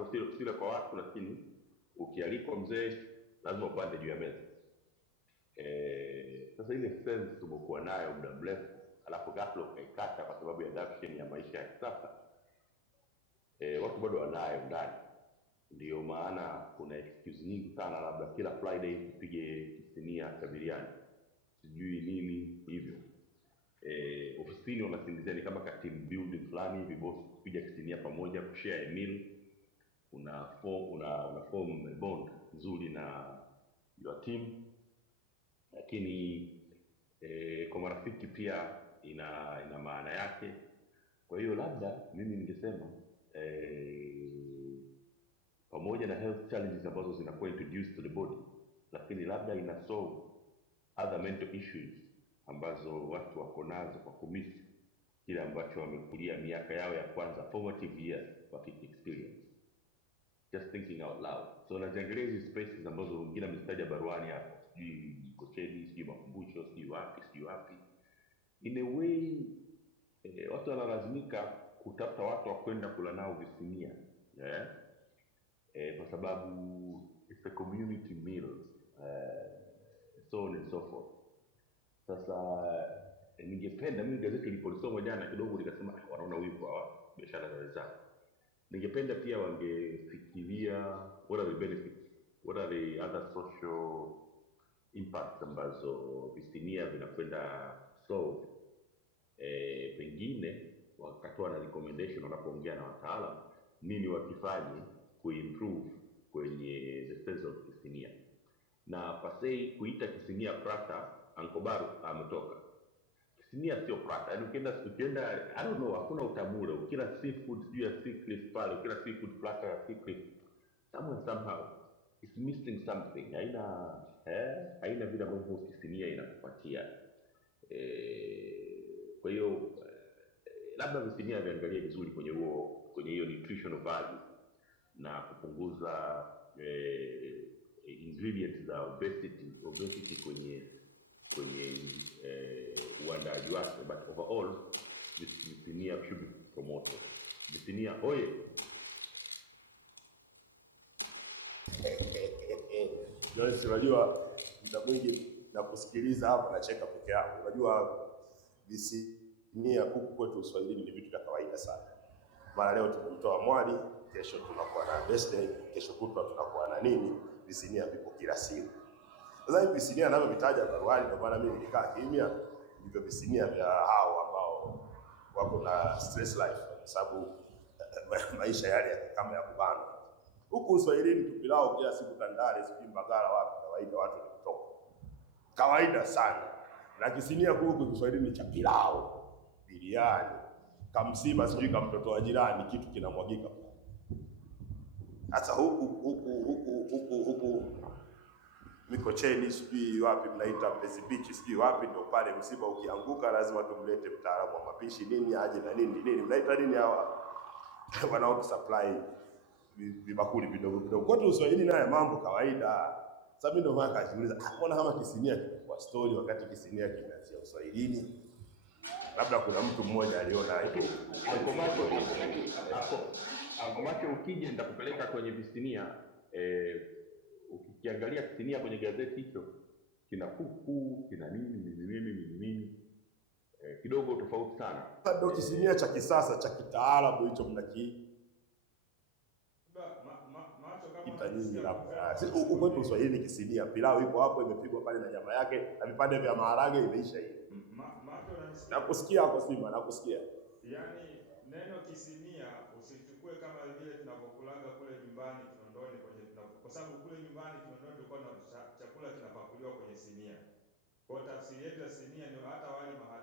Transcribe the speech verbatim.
Usile usile kwa watu, lakini ukialikwa mzee lazima upande juu ya meza. Eh, sasa ile sense tumekuwa nayo muda mrefu, alafu ghafla ukaikata kwa sababu ya adoption ya maisha ya kisasa. Eh, watu bado wanayo ndani. Ndio maana kuna excuse nyingi sana, labda kila Friday tupige kisinia cha biriani, sijui nini hivyo. Eh, ofisini wanasindizia ni kama ka team building fulani hivi, boss kupiga kisinia pamoja, kushare a meal, una form una, una form a bond nzuri na your team. Lakini eh, kwa marafiki pia ina ina maana yake. Kwa hiyo labda mimi ningesema eh, pamoja na health challenges ambazo zinakuwa introduced to the body, lakini labda ina solve other mental issues ambazo watu wako nazo kwa kumisi kile ambacho wamekulia miaka yao ya kwanza, formative years of experience. Just thinking out loud. So naziangalia hizi spaces ambazo wengine wamestaja baruani hapo, sijui Kocheni, sijui Makumbusho, sijui wapi, sijui wapi. In a way, eh, watu wanalazimika kutafuta watu wa kwenda kula nao visinia. Yeah? Eh, kwa sababu it's a community meal, uh, so on and so forth. Sasa eh, ningependa, mimi gazeti nilipolisoma jana kidogo nikasema wanaona wivu hawa biashara za wenzao. Ningependa pia wangefikiria what are the benefits, what are the other social impacts ambazo visinia vinakwenda solve. Eh, pengine wakatoa na recommendation wanapoongea na wataalamu nini wakifanye kuimprove kwenye the sense of kisinia. Na pasei kuita kisinia prata, Ankobaru ametoka. Kisinia sio prata. Yaani ukienda ukienda I don't know, hakuna utamule. Ukila seafood juu ya Seacliff pale, ukila seafood prata ya Seacliff, someone somehow is missing something. Haina eh haina vile ambavyo kisinia inakupatia. Eh, kwa hiyo eh, labda visinia viangalie vizuri kwenye huo kwenye hiyo nutritional value na kupunguza eh, ingredients za obesity obesity kwenye kwenye eh, uandaaji wake. But overall this visinia should be promoted. Visinia oye. Joyce, unajua muda mwingi na kusikiliza hapa nacheka peke yangu. Unajua visinia kuku kwetu Uswahilini ni vitu vya kawaida sana. Mara leo tumemtoa mwali, kesho tunakuwa na birthday, kesho kutwa tunakuwa na nini, visinia vipo kila siku. Sasa hivi visinia navyo vitaja baruani, ndio maana mimi nilikaa kimya, ndivyo visinia vya hao ambao wako na stress life, kwa sababu maisha yale kama ya kubana. Huku Uswahilini tupilao kila siku Tandale, sijui Mbagala wapi, kawaida watu ni kutoka. Kawaida sana. Na kisinia huku Uswahilini ni cha pilau, biriani, kamsiba sijui kama mtoto wa jirani kitu kinamwagika. Sasa huku huku huku huku huku Mikocheni sijui wapi mnaita Mbezi Beach sijui wapi, ndio pale msiba ukianguka lazima tumlete mtaalamu wa mapishi nini aje na nini nini mnaita nini hawa wanao supply vibakuli vidogo vidogo. Kwa Uswahilini naye mambo kawaida. Sasa mimi ndio maana kajiuliza mbona kama kisinia kwa story wakati kisinia kimeanzia Uswahilini. Labda kuna mtu mmoja aliona hivi Ankomacho hapo Ankomacho ukija nitakupeleka kwenye visinia. Eh, ukiangalia kisinia kwenye gazeti hicho kina kuku kina nini nini nini nini eh, kidogo tofauti sana. Sasa ndio kisinia cha kisasa cha kitaalamu hicho mnaki itanyinyi labda. Sisi huko kwetu Uswahilini kisinia pilau iko hapo imepigwa pale na nyama yake na vipande vya maharage imeisha hiyo. Na kusikia hapo Simba na kusikia. Yaani neno kisinia usichukue kama vile tunapokulaga kule nyumbani Kinondoni kwenye kwa sababu kule nyumbani Kinondoni tulikuwa na chakula kinapakuliwa kwenye sinia. Kwa tafsiri yetu ya sinia ndio hata wale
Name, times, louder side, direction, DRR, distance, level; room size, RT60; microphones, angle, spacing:
voice 1, 0.0-1.4 2.0-3.0 3.4-4.3 5.5-12.0 13.6-15.0 15.7-19.7 20.0-20.9 21.6-23.0 23.8-27.2 27.4-29.2 30.1-32.2 32.5-33.4 34.0-34.5 35.7-36.4 37.2-38.7 39.0-40.5 41.3-42.9 43.3-44.8 45.7-48.4 48.9-50.1 51.0-51.9 52.5-54.5 55.3-58.2 58.6-58.7 59.0-59.4 60.5-64.4 64.8-67.1 67.3-67.8 68.6-69.5 70.2-71.5 72.0-73.9 74.3-74.7 75.7-77.0 77.6-78.6 79.0-81.0 82.1-83.0 83.4-86.9 87.2-87.9 88.7-91.8 92.4-94.1 94.9-97.7 98.1-98.4 99.4-100.6 101.0-103.3 103.8-104.8 105.2-105.8 106.3-107.5 107.8-108.1 108.9-111.1 111.4-112.6 113.4-119.8 120.0-120.1 120.9-121.7 122.3-126.9 127.7-130.1 130.5-134.2 134.9-136.2 136.5-137.5 137.8-140.6 141.3-144.6 145.2-147.0 147.5-148.3 220.6-222.3 222.6-225.9 226.3-229.4 230.1-232.7 233.6-234.9 235.3-236.4, left 3 dB, 15° left, 4 dB, 0.6 m, -40 dB
sound 1, 139.5-156.0, left 1 dB, 90° left, 0.3 m, -46 dB
voice 2, 151.7-152.9 153.3-154.1 154.6-155.2 155.5-157.9 158.7-159.1 159.5-160.9 161.3-161.8 162.4-163.8 164.1-167.9 168.2-172.3 172.8-174.8 175.1-177.3 177.8-179.9 180.5-184.1 184.4-184.5 185.6-189.0 189.7-190.4 190.9-193.4 194.1-194.2 195.2-198.0 198.6-209.0 209.8-212.9 213.4-215.4 215.7-218.0 218.8-221.2 221.8-222.8 235.0-237.9 241.2-247.4 248.7-250.2, right 7 dB, 40° right, 8 dB, 0.6 m, -32 dB
Scratching (performance technique), 218.8-223.6, right 1 dB, 80° right, 0.8 m, -42 dB
voice 3, 221.4-222.2 222.5-223.1 224.0-224.1 239.7-243.0 247.5-248.9 250.6-260.4 261.1-263.2, equal, 10° right, -6 dB, 1.5 m, -48 dB
7.7 x 4.0 x 3.7 m, 1.0 s
figure-of-eight pair, 90°, 0 cm